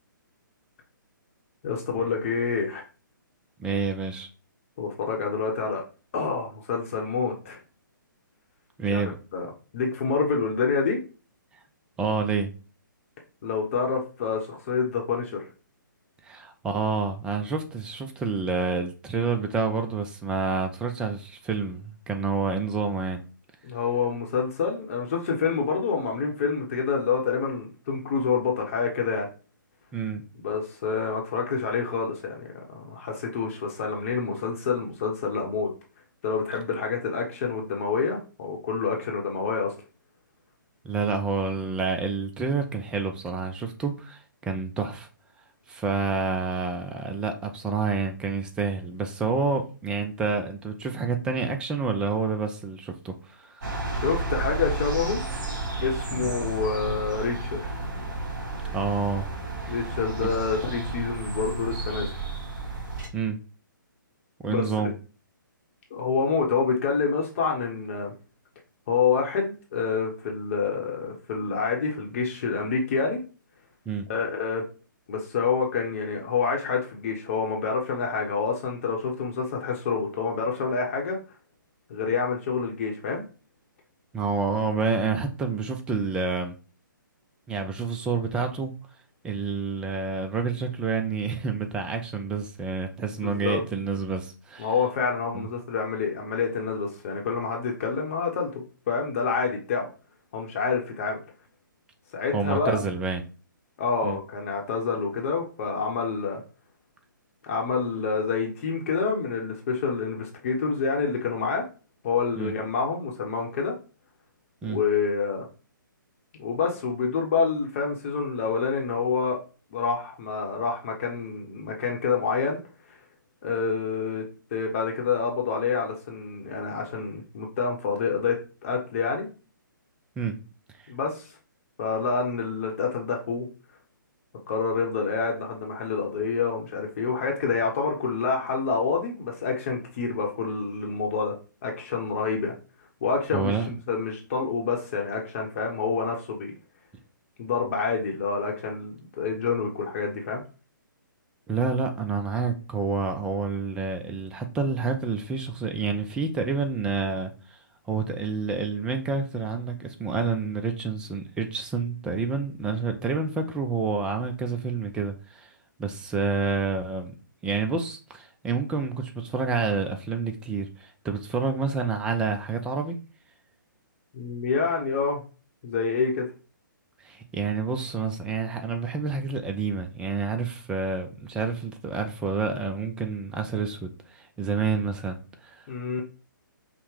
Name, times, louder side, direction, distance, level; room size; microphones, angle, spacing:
voice 1, 1.6-2.8 4.8-5.8 6.1-7.6 8.9-9.0 9.3-9.5 9.7-11.0 13.4-15.5 23.6-29.3 30.4-35.7 36.2-39.7 53.9-55.2 55.8-57.7 59.7-62.2 64.4-64.6 65.9-68.1 68.9-73.2 74.1-74.6 75.1-81.2 81.9-83.2 93.2-93.6 94.6-99.9 100.3-101.2 102.1-102.8 103.8-106.4 107.4-111.6 112.0-113.7 114.6-115.5 116.4-119.4 119.7-122.6 123.4-124.2 124.5-128.4 128.6-129.3 130.9-131.3 131.8-133.5 134.5-141.4 141.6-142.5 143.0-146.5 147.4-150.4 174.1-175.2 175.6-176.3 185.7-186.0, left 5 dB, 40° left, 0.8 m, -27 dB
voice 2, 3.6-4.3 8.8-9.2 12.0-12.5 16.2-23.2 29.9-30.2 40.8-45.1 45.7-53.7 58.7-59.3 59.6-59.8 63.1-63.4 64.4-64.9 73.9-74.1 84.1-86.5 87.5-88.7 89.2-94.7 95.3-95.5 102.3-103.2 104.0-104.2 112.4-112.5 114.6-114.8 130.2-130.3 143.3-143.7 151.5-157.6 157.9-165.5 165.8-167.1 167.4-173.0 177.0-185.6, right 4 dB, 10° right, 0.3 m, -28 dB
sound 1, 53.6-63.1, right 3 dB, 50° right, 1.8 m, -32 dB
5.6 x 2.1 x 3.1 m
figure-of-eight pair, 135°, 11 cm